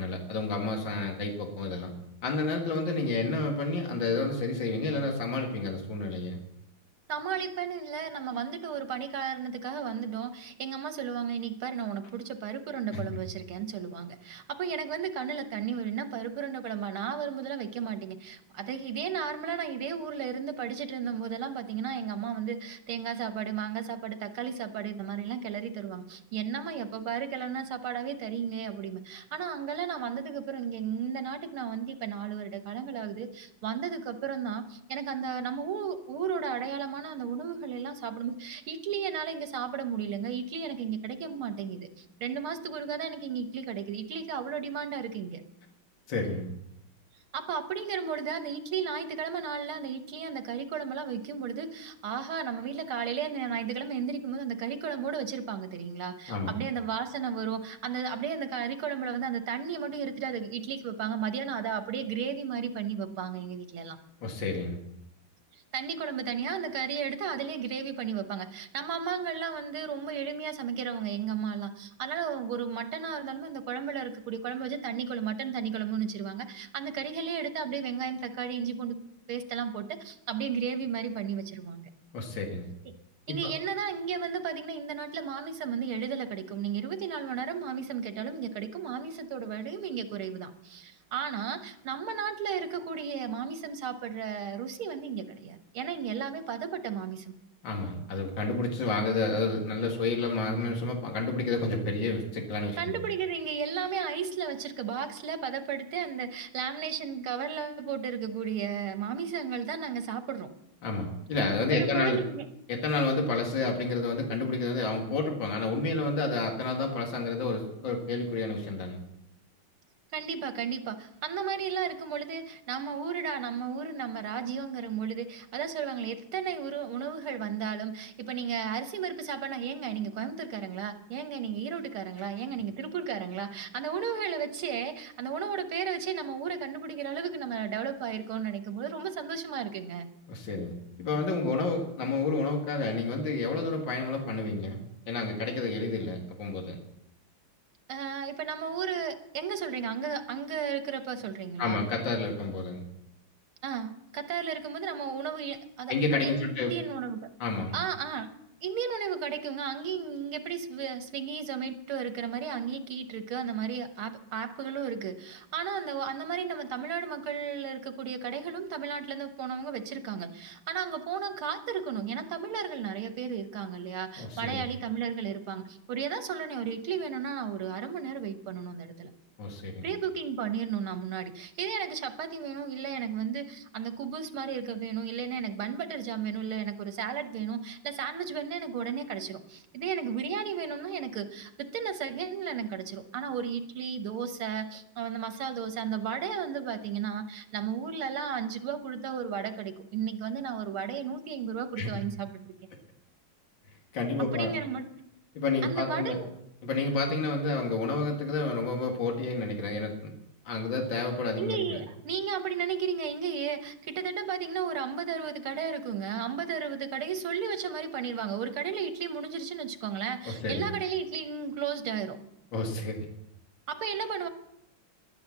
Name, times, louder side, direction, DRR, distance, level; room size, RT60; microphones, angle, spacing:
voice 1, 0.0-1.9 2.2-6.4 12.9-13.1 46.1-46.6 56.3-56.5 64.2-64.8 82.1-82.7 83.4-83.5 97.6-103.0 110.8-112.2 112.7-119.0 140.3-140.7 141.0-146.8 151.6-152.8 155.9-156.7 157.4-157.7 174.2-174.7 179.4-179.8 201.8-201.9 203.9-204.5 205.3-206.2 206.6-210.1 210.5-211.8 220.3-220.7 222.5-223.1, left 3 dB, 65° left, 2 dB, 2.4 m, -30 dB
voice 2, 7.1-45.4 47.3-64.0 65.7-79.0 79.3-81.9 83.3-97.3 102.8-110.5 111.7-112.4 120.1-140.1 147.9-151.8 153.6-155.9 156.2-157.3 157.7-158.3 158.6-179.1 179.8-202.5 204.3-204.9 205.6-206.3 211.4-222.2 223.7-224.3, right 7 dB, 85° right, 8 dB, 2.0 m, -34 dB
12.0 x 9.5 x 7.2 m, 0.79 s
omnidirectional pair, 2.3 m